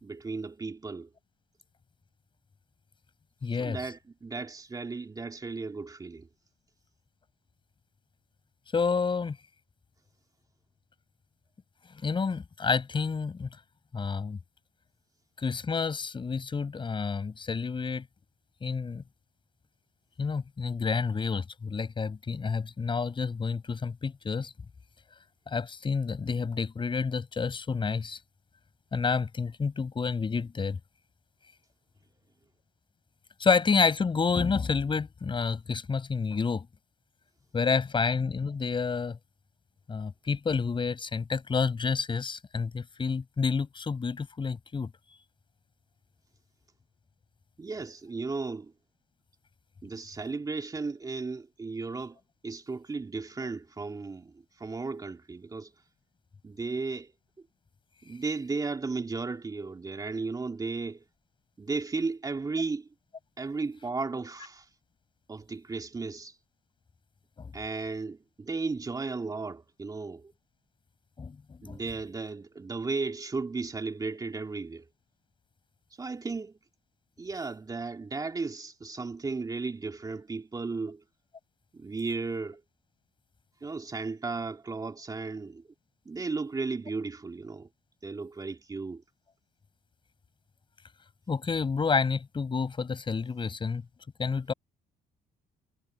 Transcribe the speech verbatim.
between the people. So Yes. that that's really that's really a good feeling. So, you know, I think um, Christmas we should um, celebrate in you know in a grand way also. Like I've been, I have now just going through some pictures. I've seen that they have decorated the church so nice, and I'm thinking to go and visit there. So I think I should go, you know, celebrate uh, Christmas in Europe, where I find you know there are uh, people who wear Santa Claus dresses, and they feel they look so beautiful and cute. Yes, you know, the celebration in Europe is totally different from from our country because they they they are the majority over there, and you know they they feel every every part of of the Christmas, and they enjoy a lot, you know, the the the way it should be celebrated everywhere. So I think, yeah, that that is something really different. People wear, you know, Santa clothes, and they look really beautiful, you know, they look very cute. Okay, bro, I need to go for the celebration. So can we talk?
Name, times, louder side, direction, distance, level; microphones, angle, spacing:
voice 1, 0.0-1.1 3.5-6.3 47.6-48.7 49.8-52.2 52.4-55.7 56.4-57.1 58.0-61.0 61.6-62.9 63.4-64.7 65.3-66.4 67.5-70.3 71.6-74.8 76.0-76.5 77.2-81.0 81.7-82.6 83.6-85.6 86.1-87.7 88.0-89.0, right 4 dB, 20° right, 2.5 m, -35 dB
voice 2, 3.4-3.8 8.7-9.4 12.0-13.5 13.9-14.4 15.4-18.0 18.6-19.0 20.2-24.5 25.5-28.2 28.9-30.8 33.4-36.7 37.5-39.2 39.9-44.9 67.4-67.5 71.2-71.4 71.6-71.8 91.3-93.8 94.2-94.5, left 5 dB, 30° left, 7.6 m, -29 dB
cardioid pair, 110°, 17 cm